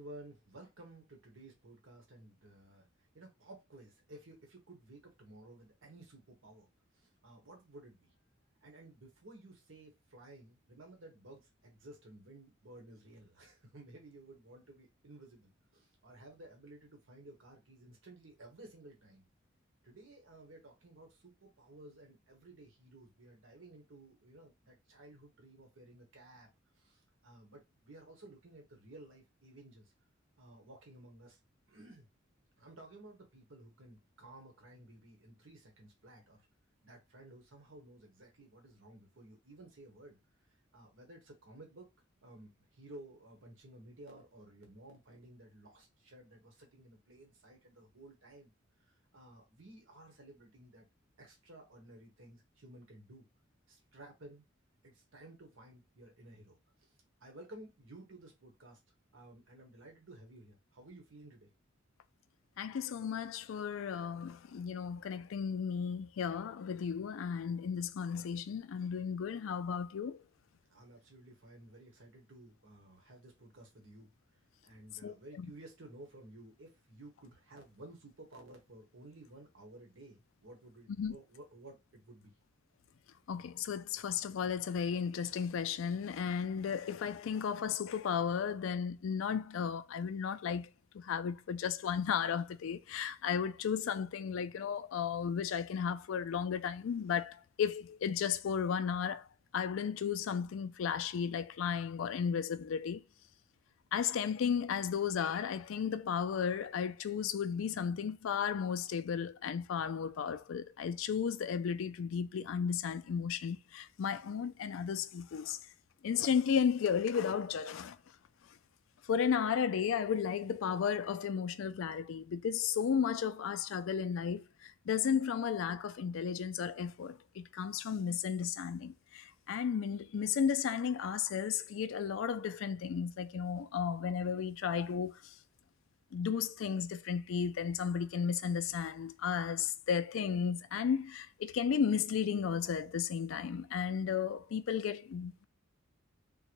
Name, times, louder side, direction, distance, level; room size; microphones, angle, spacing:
voice 1, 0.0-2.9 3.1-6.7 6.9-8.1 8.6-19.3 19.8-26.5 26.8-29.9 30.4-31.4 31.7-32.1 32.6-36.5 36.8-40.2 40.7-41.9 42.2-48.5 48.8-50.9 51.2-53.3 53.7-54.4 54.8-56.9 57.2-58.8 59.1-61.5 70.7-74.1 74.6-82.3, right 1 dB, 70° right, 1.1 m, -55 dB
voice 2, 62.6-70.2 75.0-75.5 81.0-81.2 83.3-90.7 90.9-99.2 99.5-103.0 103.9-115.6 116.0-118.0 119.1-135.1 136.1-145.5, left 7 dB, 75° left, 0.4 m, -34 dB
3.7 x 2.1 x 3.0 m
head